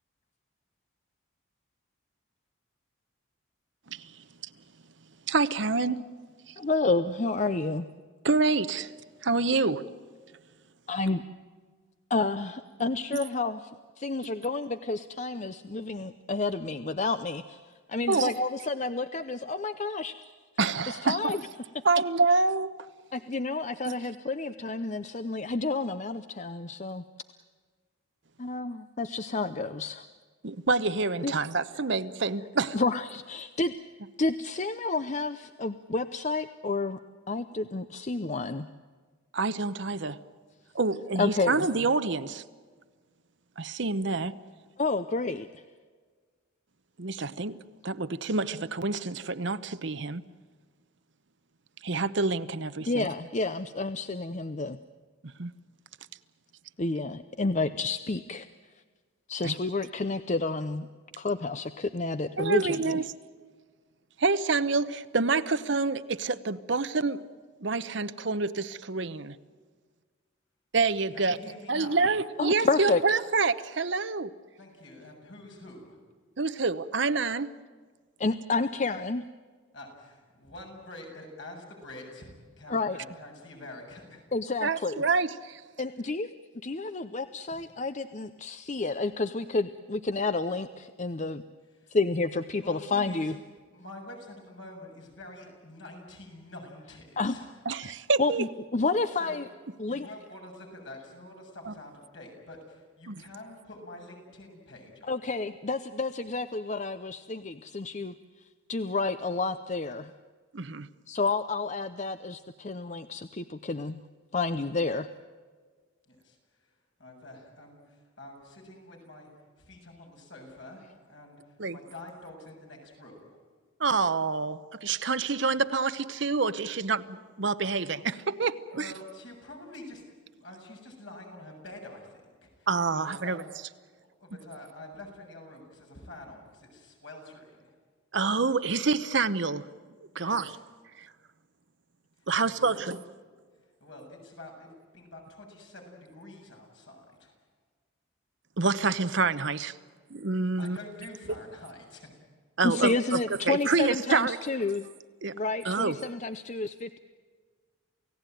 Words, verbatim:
Hi, Karen. Hello, how are you? Great. How are you? I'm uh, unsure how things are going because time is moving ahead of me without me. I mean, it's like all of a sudden I look up and it's, oh my gosh, it's time. I know. I, you know, I thought I had plenty of time and then suddenly I don't, I'm out of time. So uh, that's just how it goes. Well, you're here in time. That's the main thing. Right. Did, did Samuel have a website or I didn't see one? I don't either. Oh, and he's okay. Down in the audience. I see him there. Oh, great. At least I think that would be too much of a coincidence for it not to be him. He had the link and everything. Yeah, yeah, I'm, I'm sending him the mm-hmm. the uh, invite to speak. Since we weren't connected on Clubhouse, I couldn't add it originally. Nice. Hey, Samuel, the microphone, it's at the bottom right-hand corner of the screen. There you go. Hello. Oh, yes, perfect. You're perfect. Hello. Thank you. And who's who? Who's who? I'm Anne. And I'm Karen. Uh, one Brit as the Brit, Karen right. Times the American. Exactly. That's right. And do you do you have a website? I didn't see it because we could we can add a link in the thing here for people to find you. My website at the moment is very nineteen nineties. Uh, well, what if I link? Stuff's out of date, but you can put my LinkedIn page on. Okay, that's that's exactly what I was thinking, since you do write a lot there. Mm-hmm. So I'll I'll add that as the pin link so people can find you there. Yes, I've, uh, I'm, I'm sitting with my feet up on the sofa, and Please. My guide dog's in the next room. Oh, okay. Can't she join the party too, or she's not well behaving? Well, she'll probably just. She's just lying on her bed, I think. Ah, oh, having a rest. But uh, I've left her in the other room because there's a fan on, because it's sweltering. Oh, is it, Samuel? Gosh. Well, how's sweltering? Well, it's about it's been about twenty-seven degrees outside. What's that in Fahrenheit? Mm. I don't do Fahrenheit. Oh, see, oh, isn't oh, it okay. twenty-seven times two, yeah. Right? Oh. twenty-seven times two is fifty.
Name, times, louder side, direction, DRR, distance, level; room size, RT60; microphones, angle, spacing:
voice 1, 5.3-6.0 6.5-6.6 8.2-8.9 9.2-9.8 18.1-18.3 20.6-21.4 21.8-22.7 23.8-23.9 30.4-32.8 39.3-40.2 40.7-42.4 43.6-44.3 47.0-47.6 47.8-50.2 51.8-53.1 55.2-55.5 59.4-59.5 62.4-63.0 64.2-67.2 67.6-69.4 70.7-71.4 71.7-74.3 76.4-77.5 84.6-85.6 97.7-98.4 101.7-101.8 103.1-103.2 110.5-110.9 121.6-121.8 123.8-128.9 132.7-133.4 138.1-139.6 140.1-140.5 141.0-141.1 142.3-143.0 148.6-149.7 150.1-150.8 152.6-153.2 153.5-154.4 155.2-155.3 155.6-156.0, right 4 dB, 65° right, 13 dB, 0.9 m, -27 dB
voice 2, 6.6-7.9 10.9-11.2 12.1-13.6 14.0-17.6 17.9-20.3 20.9-21.4 23.1-27.0 28.4-30.1 31.2-31.3 32.7-33.7 34.2-37.0 37.3-38.7 41.2-41.7 44.8-45.6 52.9-54.8 56.8-58.5 59.3-60.9 61.2-63.0 72.4-73.0 78.2-79.2 82.7-83.0 84.3-85.0 85.8-86.3 86.6-91.4 91.9-93.4 97.2-97.4 97.8-97.9 98.2-99.4 99.8-100.1 105.1-108.1 108.7-110.1 111.1-114.0 114.3-115.1 152.6-154.9 155.3-157.0, left 3 dB, 35° left, 12 dB, 0.6 m, -30 dB
voice 3, 71.1-72.1 74.6-76.0 79.7-84.3 91.7-92.0 92.6-93.3 93.7-97.5 99.2-99.4 99.9-105.1 116.1-116.7 117.0-119.3 119.6-123.4 128.7-130.0 130.4-133.5 134.0-137.7 140.1-140.6 142.2-142.9 143.8-147.4 150.6-152.1, left 2 dB, 65° left, 1 dB, 7.2 m, -47 dB
29.0 x 17.0 x 9.2 m, 1.6 s
head